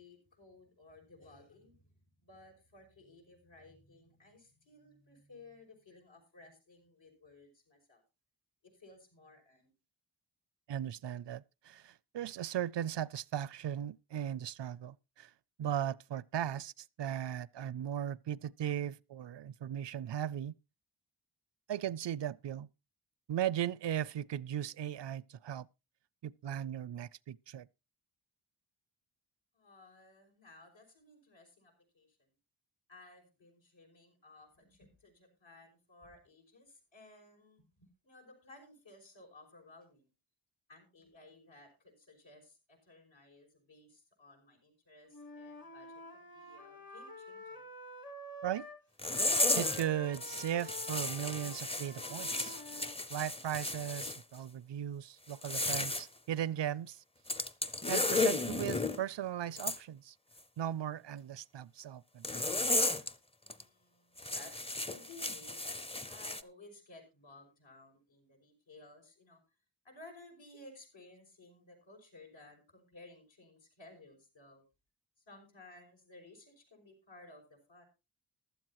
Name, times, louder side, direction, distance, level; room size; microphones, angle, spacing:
voice 1, 0.0-8.0 8.6-9.7 29.5-32.3 32.9-40.1 40.7-47.6 63.4-64.6 64.8-69.4 69.8-74.6 75.2-77.8, left 2 dB, 80° left, 5.9 m, -57 dB
voice 2, 10.7-15.3 15.6-20.5 21.7-22.7 23.3-25.7 26.2-27.7 48.4-48.7 49.5-52.6 53.1-57.0 57.9-60.2 60.6-62.3, right 10 dB, 70° right, 0.5 m, -37 dB
Wind instrument woodwind instrument, 45.1-48.8 49.1-53.0, left 1 dB, 50° left, 2.3 m, -49 dB
sound 1, 49.0-49.8 50.1-54.2 55.3-56.0 57.3-59.0 59.6-59.8 62.2-63.1 63.5-63.6 64.2-66.4, left 2 dB, 15° left, 0.6 m, -34 dB
15.0 x 12.0 x 3.0 m
wide cardioid pair, 115°, 45 cm